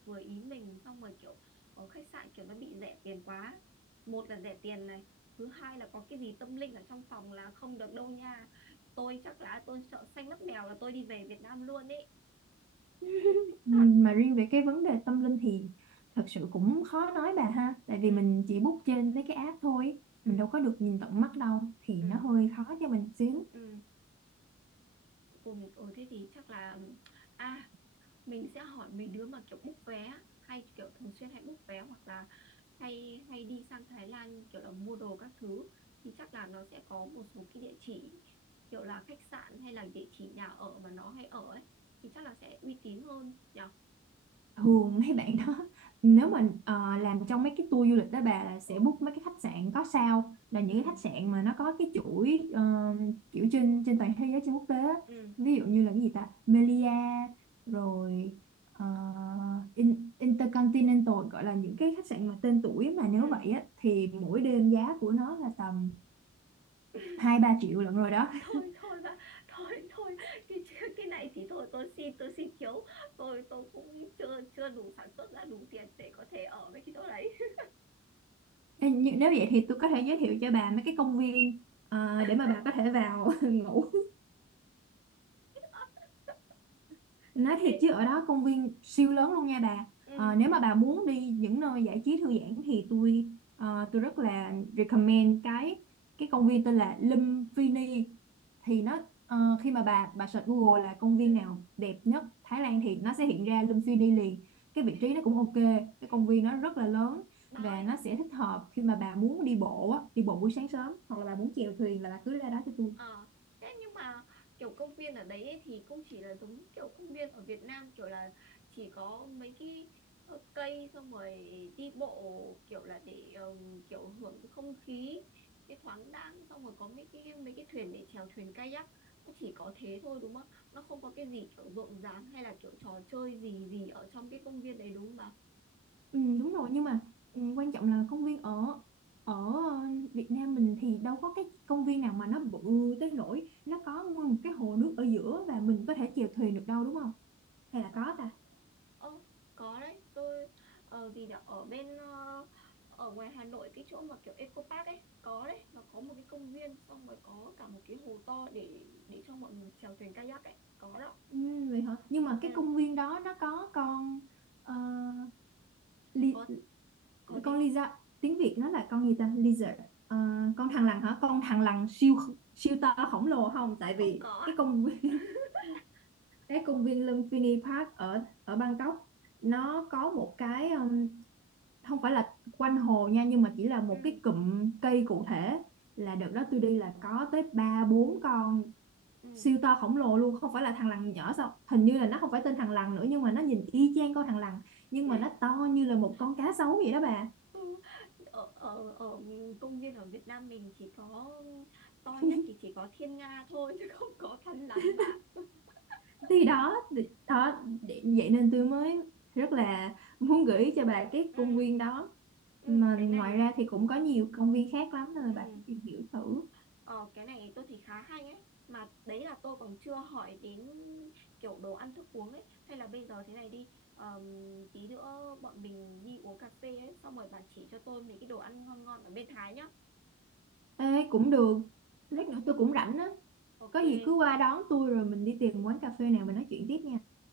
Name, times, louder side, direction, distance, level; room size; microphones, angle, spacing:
voice 1, 0.0-1.4 1.8-3.6 4.1-5.0 5.4-12.0 13.7-13.9 18.0-18.2 20.3-20.5 22.0-22.3 23.5-23.8 25.4-27.7 28.3-30.2 30.5-35.7 36.0-38.3 38.7-41.6 42.1-43.7 46.1-46.4 48.7-48.9 50.7-51.0 55.1-55.4 63.2-63.4 66.9-67.3 68.1-77.7 82.2-82.6 85.7-86.1 87.6-87.8 90.1-90.4 101.2-101.5 105.0-105.2 106.1-106.3 107.5-108.0 113.0-113.3 113.6-119.9 120.3-128.8 129.3-135.3 147.9-148.1 149.0-149.2 149.6-152.7 153.0-160.5 160.8-161.2 162.4-162.7 166.3-166.5 167.3-167.6 173.8-174.6 175.1-176.1 183.8-184.2 189.2-189.5 195.1-195.4 196.2-196.3 197.5-205.4 205.9-206.3 211.3-211.7 212.6-213.4 215.3-215.6 216.5-218.4 218.7-223.7 224.0-229.7 233.6-234.1, right 4 dB, 60° right, 0.9 m, -45 dB
voice 2, 13.0-15.7 16.2-20.0 20.3-23.5 44.6-55.1 55.4-57.3 57.7-58.4 58.8-66.0 67.2-68.6 78.8-81.6 81.9-84.1 87.4-89.9 90.2-95.8 96.2-98.2 98.6-104.4 104.7-107.2 107.6-113.0 136.1-137.1 137.3-138.8 139.3-147.1 147.7-148.3 161.3-164.3 164.7-165.3 166.1-166.6 167.3-168.0 168.2-174.2 174.6-175.2 176.5-179.0 179.4-181.2 181.8-185.7 186.0-188.7 189.4-197.3 202.2-202.5 204.8-205.1 206.3-209.1 209.4-212.1 212.7-216.5 230.8-231.7 232.1-233.2 233.7-237.0, right 6 dB, 75° right, 0.3 m, -29 dB
4.9 x 2.1 x 3.8 m
head